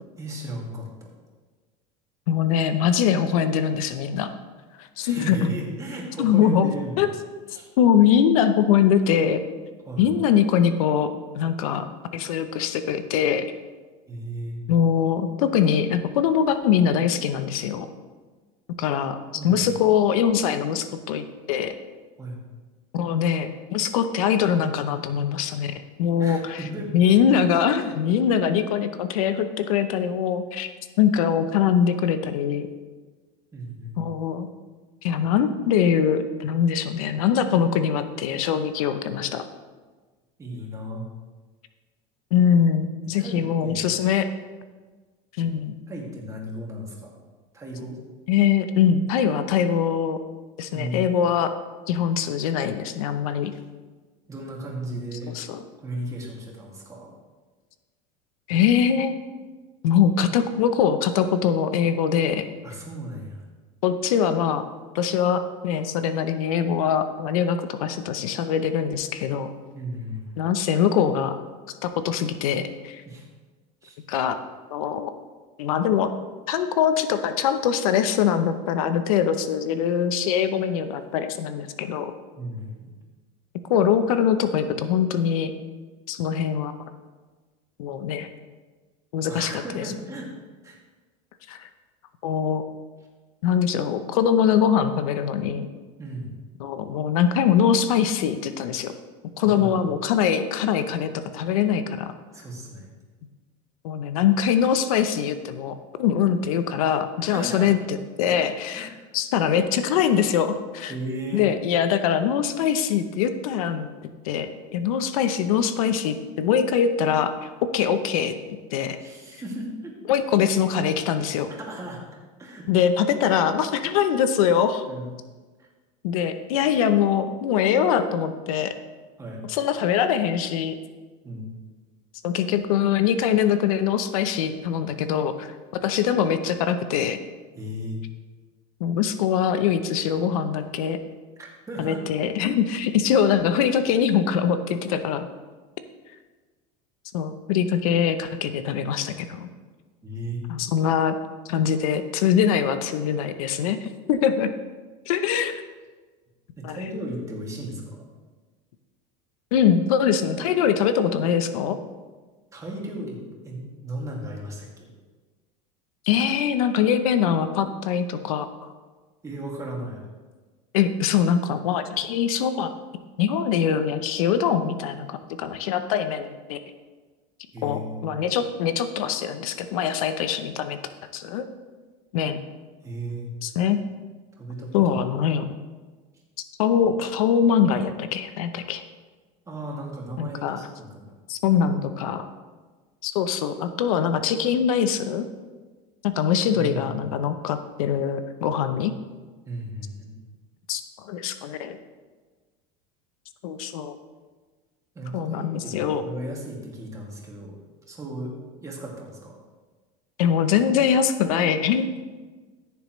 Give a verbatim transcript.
え、知らんかった。もうね、マジで微笑んでるんですよ、みんな。えー、微笑んでるんや。もうみんな微笑んでて、はいみんなニはコニコなんか愛想よくしてくれて、い。えもう特になんか子供がみんな大好きなんですよ。だから、ー、息うん子、よんさいの息子と言って、はいはい。もうね、息子ってアイドルなんかなと思いましたね。もう、みんなが、みんながニコニコ手振ってくれたり、もう、なんかもう絡んでくれたり、うんうん。もう、いや、なんていう、なんでしょうね。なんだこの国はっていう衝撃を受けました。いいな。うん、ぜタイっひもうおすて、すめ。うん。タイって何語なんですか？タイ語？えーうん、タイはタイ語ですね。英語うん。は基本通じないですね、あんまり。どんな感じでそうそう。コミュニケーションしてたんですか？ええもう片言、向こうは片言の英語あ、で、そうなんや。こっちはまあ、私はね、それなりに英語は、まあ、留学とかしてたし喋れるんですけど、うんうん。なんせ向こうが片言すぎて、なんか、あの、まあでも、観光地とかちゃんとしたレストランだったらある程度通じるし、英語メニューがあったりするんですけど、うん。結構ローカルのとこ行くと本当にその辺はもうね、難しかったですね。こう、なんでしょう、子供がご飯食べるのに、うん。あのもう何回もノースパイシーって言ったんですよ。子あ、供はもう辛い、辛いカレーとか食べれないから、そうっすね。もうね、何回ノースパイシー言っても、うんうんって言うから、じゃあそれって言って、そしたらめっちゃ辛いんですよ。で、いええや、だからノースパイシーって言ったやんって言って、いや、ノースパイシー、ノースパイシーってもう一回言ったら、オッケー、オッケーって言って、もう一個別のカレー来たんですよ。で、食べたら、また辛いんですよ。うん。で、いやいや、もう、もうええわと思って、はい。そんな食べられへんし、うん。そう結局にかい連続でノースパイシー頼んだけど、私でもめっちゃ辛くて、ええもう息子は唯一白ご飯だけ食べて、一応なんかふりかけにほんから持って行ってたから、そう、ふりかけかけて食べましたけど、あええそんな感じで通じないは通じないですね。え、タイ料はい。理って美味しいんですか？うん、そうですね。タイ料理食べたことないですか？タイ料理、え、どんなんがありましたっけ？えー、なんか有名なのはパッタイとか、え、わからない。え、そう、なんか、まあ、焼きそば、日本でいう焼きうどんみたいな感じかな。平たい麺で、結構、まあ、ねちょ、ねちょっとはしてるんですけど、まあ、野菜と一緒に炒めたやつ、麺でええすね。食べたあとは、ことない。何やろ。パオ、パオマンガイやったっけ何やったっけああ、なんか名なん前は聞くかか、な。そんなんとか、そうそう。あとは、なんかチキンライスなんか蒸し鶏がなんか乗っかってるご飯に。うんうんうん。そうですかね。そうそう。なんかそうなんでタイ料理すよ。物が安いって聞いたんですけど、そう、安かったんですか？でも全然安くない。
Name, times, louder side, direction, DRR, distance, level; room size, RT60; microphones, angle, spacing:
voice 1, 0.2-1.1 5.0-7.0 7.5-7.7 9.8-10.1 14.1-14.6 19.3-19.7 22.2-22.4 26.2-26.9 33.5-34.1 40.4-41.0 43.2-43.9 45.9-47.2 47.5-48.0 50.7-51.0 54.3-55.3 55.8-57.1 62.6-63.4 69.7-70.4 73.1-73.3 73.8-74.0 82.4-82.9 89.3-90.3 90.6-90.8 96.0-96.4 99.4-99.8 102.3-102.9 107.3-107.7 108.2-108.4 108.7-109.0 110.9-111.4 119.0-120.0 121.6-122.1 122.4-122.7 124.9-125.1 125.6-125.7 129.2-129.4 131.2-131.5 137.5-138.0 141.4-142.0 150.0-150.4 156.6-158.1 162.5-163.2 163.4-164.9 169.2-170.0 177.5-178.1 182.8-183.3 184.4-185.0 189.5-191.1 196.3-197.0 199.5-200.2 204.9-207.6 207.9-208.3 208.6-209.4, right 1 dB, 15° right, -1 dB, 2.2 m, -35 dB
voice 2, 2.3-4.3 4.8-5.5 6.2-6.7 7.0-7.1 7.8-9.4 10.0-11.9 12.1-13.5 14.7-17.9 18.8-19.2 19.4-21.7 22.9-26.6 26.9-30.7 31.0-32.7 34.0-34.5 35.0-39.4 42.3-44.3 45.4-45.7 48.3-50.2 50.6-51.5 51.9-53.5 55.3-55.6 58.5-59.1 59.8-62.5 63.8-64.6 64.9-69.5 70.4-71.4 71.8-73.0 74.1-74.4 74.7-75.1 75.6-76.1 76.5-82.1 83.7-85.5 86.1-86.7 87.8-88.3 89.1-89.8 91.5-91.7 92.2-92.7 93.4-95.7 96.6-98.9 99.4-102.1 103.8-110.9 111.3-113.9 114.2-118.4 118.7-119.0 120.1-121.5 122.7-124.8 126.0-128.7 129.5-130.8 132.2-137.2 138.8-141.0 141.8-145.3 147.1-149.5 150.5-151.1 151.4-153.8 154.1-154.5 155.1-155.6 156.6-156.9 159.5-161.8 166.1-168.5 170.7-172.7 173.2-176.6 177.6-180.8 181.1-181.4 182.1-182.4 183.4-183.8 184.7-185.5 186.6-188.8 190.2-190.6 191.3-192.3 193.0-195.3 196.0-198.9 200.7-201.8 203.4-203.9 205.1-206.1 210.2-211.9, left 8 dB, 90° left, 10 dB, 0.7 m, -23 dB
14.0 x 7.0 x 3.1 m, 1.3 s
supercardioid pair, 125°, 18 cm